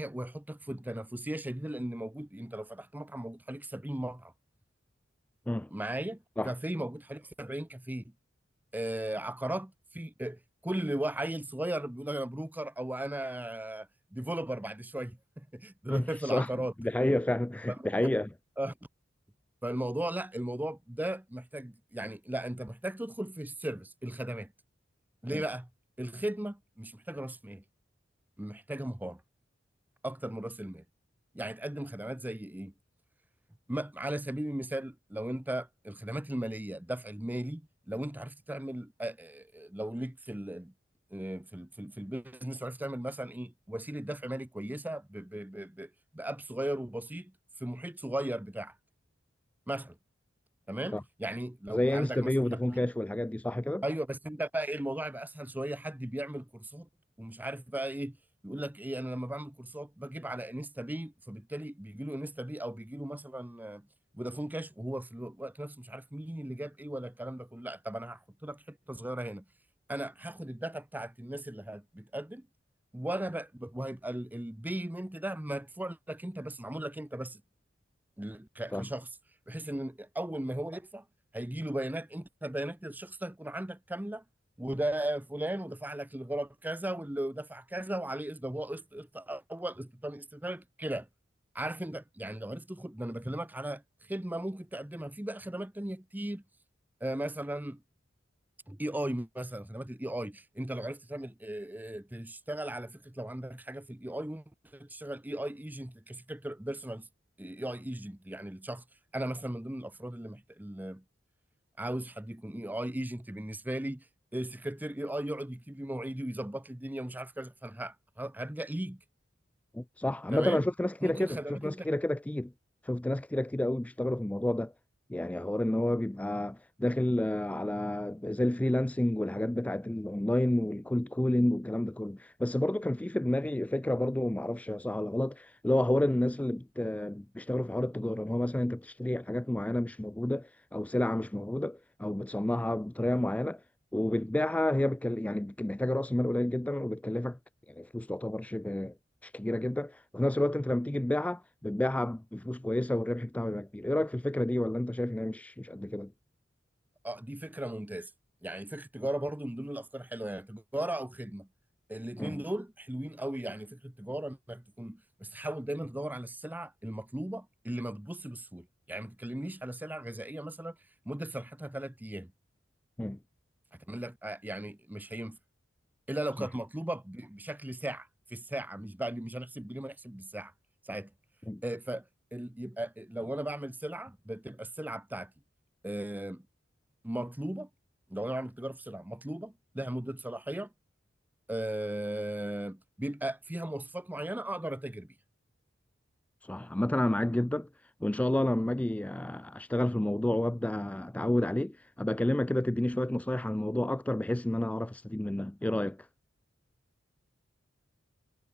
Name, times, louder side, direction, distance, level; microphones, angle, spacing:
voice 1, 0.0-4.3 5.7-8.0 8.7-16.7 17.8-17.9 18.6-18.7 19.6-24.5 25.2-25.7 26.0-27.6 28.4-29.2 30.0-30.8 31.3-32.7 33.7-40.7 41.1-48.7 49.7-50.0 50.7-52.9 53.8-56.9 57.2-58.2 58.4-63.9 64.1-69.4 69.9-72.5 72.9-77.4 78.2-79.1 79.5-81.0 81.3-84.2 84.6-91.1 91.5-93.8 94.1-96.4 97.0-97.8 98.7-104.4 104.7-107.1 107.4-108.8 109.1-111.0 111.8-114.0 114.3-119.0 120.3-120.6 121.0-121.9 157.0-158.1 158.4-161.5 161.9-170.8 171.1-172.3 173.7-175.4 176.1-180.5 180.8-181.1 181.6-182.0 182.3-185.3 185.8-186.5 187.0-187.7 188.1-190.7 191.5-195.1, right 1 dB, 10° right, 0.7 m, -37 dB
voice 2, 15.9-16.5 16.8-18.3 25.3-25.4 50.9-51.0 51.7-53.8 78.7-78.9 119.7-122.5 122.8-124.7 125.1-143.6 143.9-147.4 147.7-148.9 149.2-156.1 162.2-162.4 173.0-173.2 176.4-176.5 181.5-181.6 196.4-206.1, left 1 dB, 5° left, 0.3 m, -30 dB
head